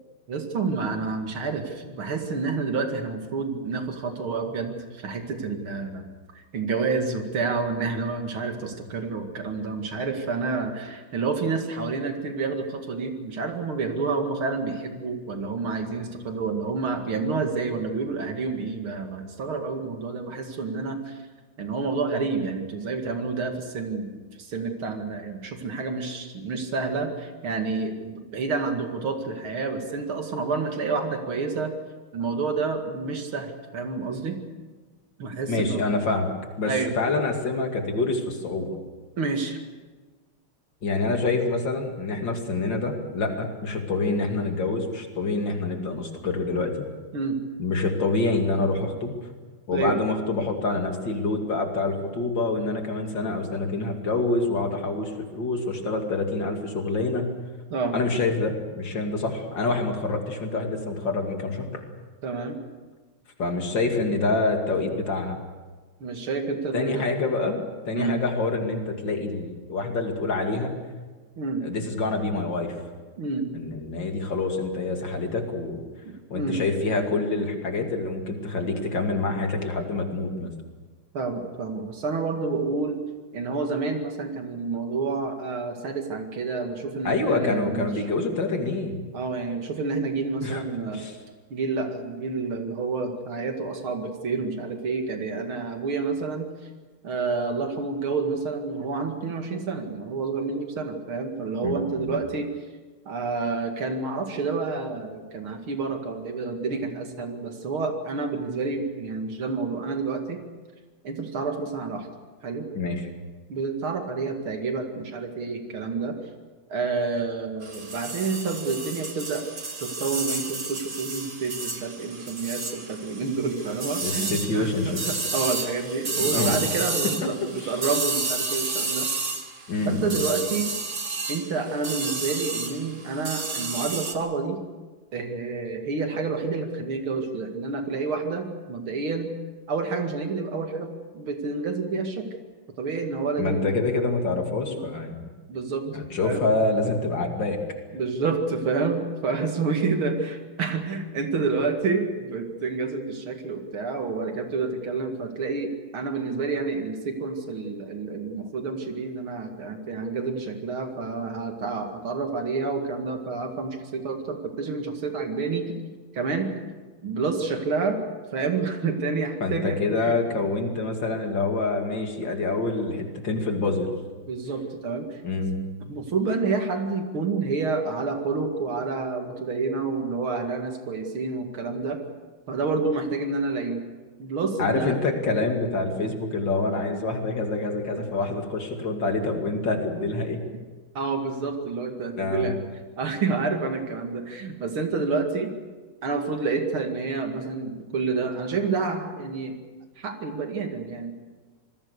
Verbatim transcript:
يا اسطى ما انا مش عارف، بحس ان احنا دلوقتي احنا المفروض ناخد خطوه بجد في حته ال- الجواز وبتاع، وان احنا بقى مش عارف تستقر والكلام ده، مش عارف انا. اللي هو في ناس حوالينا كتير بياخدوا الخطوه دي، مش عارف هم بياخدوها هم فعلا بيحبوا، ولا هم عايزين يستقروا، ولا هم بيعملوها ازاي، ولا بيقولوا لاهاليهم ايه بقى. بستغرب قوي الموضوع ده، بحسه ان انا ان هو موضوع غريب. يعني انتوا ازاي بتعملوا ده في السن في السن بتاعنا ده؟ يعني بشوف ان حاجه مش مش سهله، يعني بعيدا عن ضغوطات الحياه. بس انت اصلا عقبال ما تلاقي واحده كويسه، الموضوع ده مش سهل. فاهم قصدي؟ بحس ان ماشي، هو- انا فاهمك، بس ايوه. تعالى نقسمها كاتيجوريز في الصعوبة. ماشي. يعني انا شايف مثلا ان احنا في سننا ده، لا، مش الطبيعي ان احنا نتجوز، مش الطبيعي ان احنا نبدأ نستقر دلوقتي. امم. مش الطبيعي ان انا اروح اخطب، وبعد ايوه. ما اخطب احط على نفسي اللود بقى بتاع الخطوبة، وان انا كمان سنة او سنتين هتجوز، واقعد احوش في فلوس واشتغل ثلاثين الف شغلانة. اه. انا مش شايف ده، مش شايف ده صح. انا واحد ما اتخرجتش، وانت واحد لسه متخرج من كام شهر. تمام. فمش شايف ان ده التوقيت بتاعنا. مش شايف انت تاني ال... حاجة بقى تاني حاجة امم. حوار ان انت تلاقي الواحدة اللي تقول عليها امم. this is gonna be my wife. امم. ان ان هي دي خلاص، انت هي سحلتك و... وانت امم. شايف فيها كل الحاجات اللي ممكن تخليك تكمل معاها حياتك لحد ما تموت مثلا. فاهمك فاهمك، بس انا برضو بقول ان هو زمان مثلا كان الموضوع آه سلس عن كده. بشوف ان احنا ايوه، كانوا ج- كانوا بش... بيتجوزوا ب ثلاثة جنيه. اه يعني بشوف ان احنا جيل مثلا آه، جيل، لا جيل اللي هو حياته اصعب بكتير ومش عارف ايه. كان انا ابويا مثلا آه الله يرحمه اتجوز مثلا وهو عنده اتنين وعشرين سنه، يعني هو اصغر مني بسنه. فاهم؟ فاللي هو انت مم. دلوقتي آه كان ما اعرفش ده بقى كان فيه بركه ولا ايه، بقى الدنيا كانت اسهل. بس هو انا بالنسبه لي يعني مش ده الموضوع. انا دلوقتي انت بتتعرف مثلا على واحده حلو، ماشي. بتتعرف عليها بتعجبك مش عارف ايه الكلام ده. آه بعدين انت ب- الدنيا بتبدأ تتطور ما بينكم، تخشوا في الديت ومش عارف ايه المسميات بتاعت اليومين دول، فاهمة؟ السيتويشن شيب. اه الحاجات دي. وبعد كده بت- بتقربوا ومش عارف ايه والكلام ده. فانت دلوقتي انت انا بالنسبة لي ان انا المعادلة الصعبة دي آه، هي الحاجة الوحيدة اللي هتخليني اتجوز في ده، ان انا تلاقي واحدة مبدئيا. اول حاجة مش هنكذب، اول حاجة بتنجذب ليها الشكل، فطبيعي ان هو ما لازم. انت كده كده ما تعرفهاش، فيعني بالظبط فاهم. هتشوفها لازم تبقى عاجباك. بالظبط فاهم. فاسمه ايه ده. انت دلوقتي بتنجذب للشكل وبتاع، وبعد كده بتبدا تتكلم، فتلاقي انا بالنسبه لي يعني السيكونس ال- ال- المفروض امشي بيه ان انا هت- هنجذب لشكلها، فهتعرف عليها والكلام ده، فافهم شخصيتها اكتر، فاكتشف ان شخصيتها عجباني كمان بلس شكلها. فاهم؟ تاني فانت تاني. كده كونت مثلا اللي هو ماشي، ادي اول حتتين في البازل. بالظبط تمام. امم. المفروض بقى ان هي حد يكون هي على خلق وعلى متدينه، واللي هو اهلها ناس كويسين والكلام ده. فده برضو محتاج ان انا الاقيه بلس ان عارف انا. انت الكلام بتاع الفيسبوك اللي هو انا عايز واحده كذا كذا كذا، فواحده تخش ترد عليه طب وانت هتدي لها ايه؟ اه بالظبط اللي هو انت هتدي لها. آه. ايوه عارف انا الكلام ده. بس انت دلوقتي انا المفروض لقيتها ان هي مثلا كل ده انا شايف ده يعني حق البني ادم يعني.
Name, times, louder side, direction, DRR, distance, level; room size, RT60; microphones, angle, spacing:
voice 1, 0.3-6.1 6.3-21.2 21.6-31.7 32.1-34.4 35.2-35.8 36.7-36.9 39.2-39.6 47.1-47.4 49.7-50.0 57.7-57.9 62.2-62.6 66.0-67.1 67.9-68.2 71.4-71.6 73.2-73.5 76.1-76.6 81.1-83.0 83.3-87.8 89.1-91.1 91.5-96.5 97.0-102.5 103.1-110.4 111.0-112.1 112.4-112.7 113.5-116.2 116.7-119.4 119.8-129.1 129.8-130.7 131.3-134.6 135.1-139.3 139.7-142.3 142.8-143.6 144.7-144.9 145.5-146.4 147.9-165.8 166.1-166.5 167.0-168.0 168.3-170.2 174.3-175.2 175.8-182.0 182.5-183.8 184.2-185.0 190.9-192.6 193.0-195.5 196.0-199.6 200.0-201.1, right 4 dB, 75° right, 4 dB, 3.1 m, -29 dB
voice 2, 35.5-36.3 36.6-38.7 40.8-46.8 47.6-49.1 49.7-57.3 57.9-61.8 63.4-65.4 66.7-70.7 71.6-72.8 73.5-75.8 76.3-80.5 87.0-89.0 90.4-90.6 90.9-91.2 101.6-102.1 112.7-113.0 124.0-125.0 126.2-126.7 127.6-127.7 129.7-130.2 143.4-145.2 145.9-147.6 169.4-173.9 175.2-175.6 184.6-190.4 192.2-192.5, left 3 dB, 60° left, 3 dB, 3.2 m, -26 dB
sound 1, 117.6-134.1, right 3 dB, 25° right, 1.5 m, -31 dB
26.5 x 20.0 x 6.7 m, 1.3 s
omnidirectional pair, 2.3 m